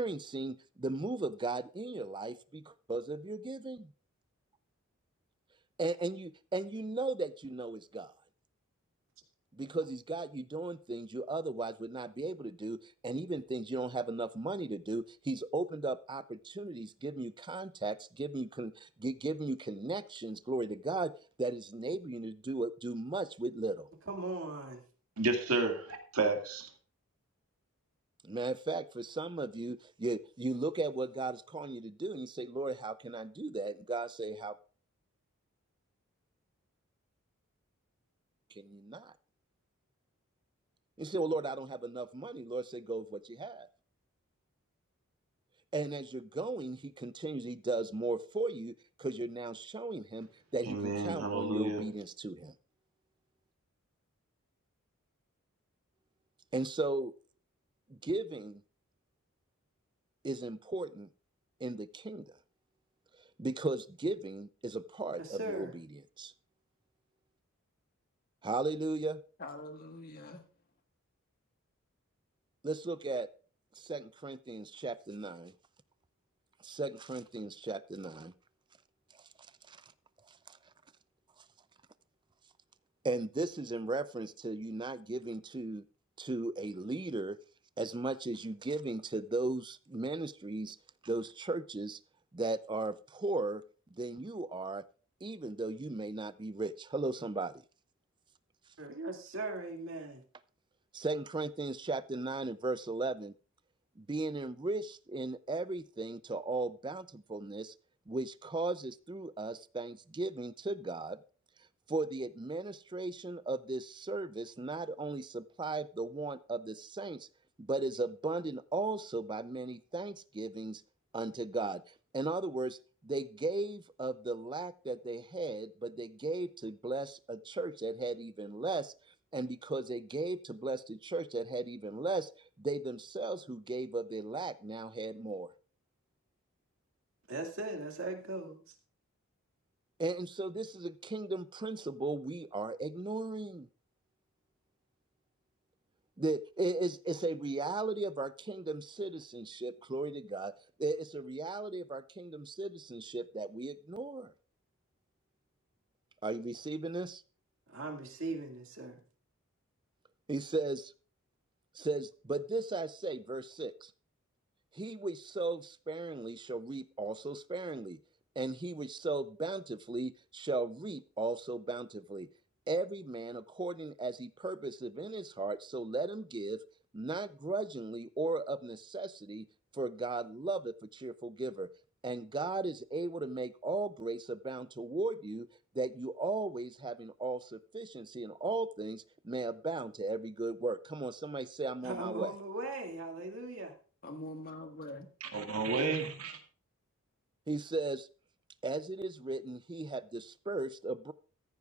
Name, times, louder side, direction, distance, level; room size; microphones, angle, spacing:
voice 1, 0.0-3.9 5.8-8.1 9.5-21.1 21.4-23.9 28.2-34.6 38.5-39.1 41.0-43.7 45.7-52.5 56.5-57.1 57.9-58.6 60.2-61.1 61.6-62.3 63.4-65.8 66.2-66.3 68.4-69.2 72.6-73.3 73.8-75.5 76.6-78.3 79.7-79.8 80.3-80.6 83.0-85.8 86.2-87.4 87.8-90.8 91.0-92.0 92.3-93.6 94.0-94.8 95.2-97.5 100.9-103.3 104.0-107.7 108.1-111.2 111.9-117.3 117.6-120.8 121.1-122.8 123.0-128.9 129.3-132.3 132.6-135.5 140.0-143.7 146.2-150.5 150.8-154.3 156.2-157.2 160.3-160.9 161.7-163.9 164.7-168.0 168.4-172.3 172.7-176.6 176.9-179.5 179.7-181.7 182.0-185.5 185.7-192.3 197.5-198.1 198.6-201.1, right 2 dB, 20° right, 0.4 m, -36 dB
voice 2, 24.1-24.8 65.2-65.7 98.8-100.2 137.3-138.7 157.7-159.0 191.8-193.8, right 2 dB, 60° right, 2.3 m, -39 dB
voice 3, 25.2-26.7 50.7-51.9 195.2-196.3, right 3 dB, 85° right, 2.1 m, -32 dB
voice 4, 69.4-70.5 194.0-195.1, left 1 dB, 40° left, 1.6 m, -44 dB
14.5 x 14.5 x 2.4 m
head